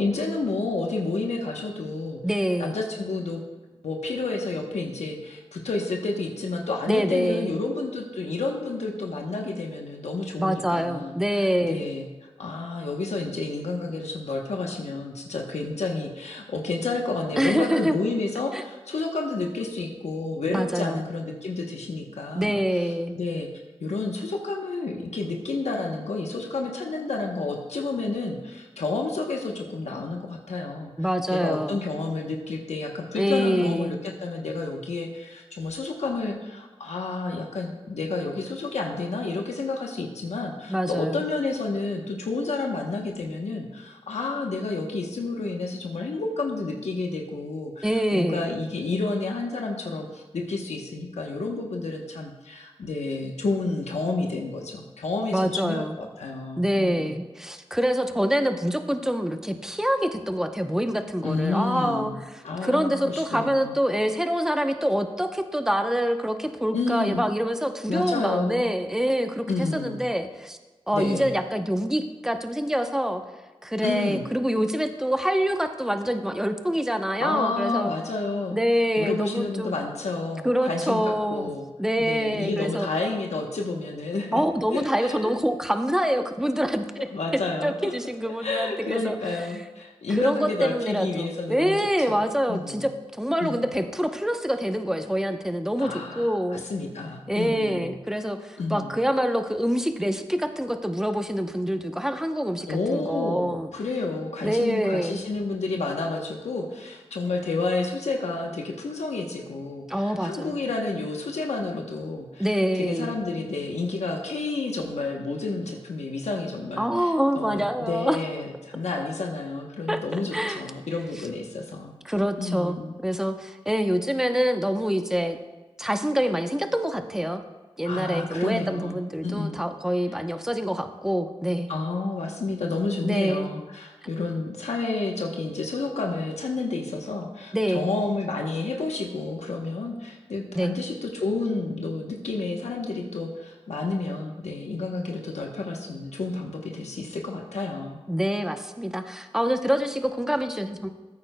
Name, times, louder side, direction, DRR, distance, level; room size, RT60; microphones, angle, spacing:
voice 1, 0.0-2.2 2.6-3.4 3.8-22.6 23.1-23.5 23.8-57.2 61.2-63.8 66.7-67.3 67.9-68.7 69.5-70.0 70.9-71.4 73.8-74.3 77.2-78.6 79.0-81.7 82.0-84.4 84.7-85.3 87.0-87.9 88.4-92.2 92.5-92.9 93.4-93.7 95.8-98.0 98.6-99.0 102.7-112.5 112.8-121.9 122.4-122.9 127.8-129.6 130.1-130.2 131.7-148.0, left 3 dB, 90° left, 1 dB, 1.0 m, -30 dB
voice 2, 2.2-2.7 6.9-7.6 10.4-11.9 17.4-18.0 18.5-18.6 20.5-21.0 22.3-23.2 31.0-31.8 33.1-34.0 40.7-41.2 47.8-48.5 55.3-56.0 56.6-69.5 69.7-70.6 70.9-73.2 73.6-77.9 78.5-79.8 80.4-81.5 81.8-82.9 84.3-86.8 87.6-89.2 90.1-96.6 97.3-103.7 104.4-105.2 109.9-110.6 112.4-113.1 116.8-118.2 119.9-120.0 120.3-120.6 122.0-122.8 123.0-125.4 125.8-127.4 127.8-131.7 133.0-133.5 134.0-134.1 137.5-137.9 140.5-140.7 148.1-150.9, equal, 5° right, 7 dB, 0.8 m, -26 dB
13.5 x 8.8 x 2.3 m, 1.2 s
wide cardioid pair, 55°, 11 cm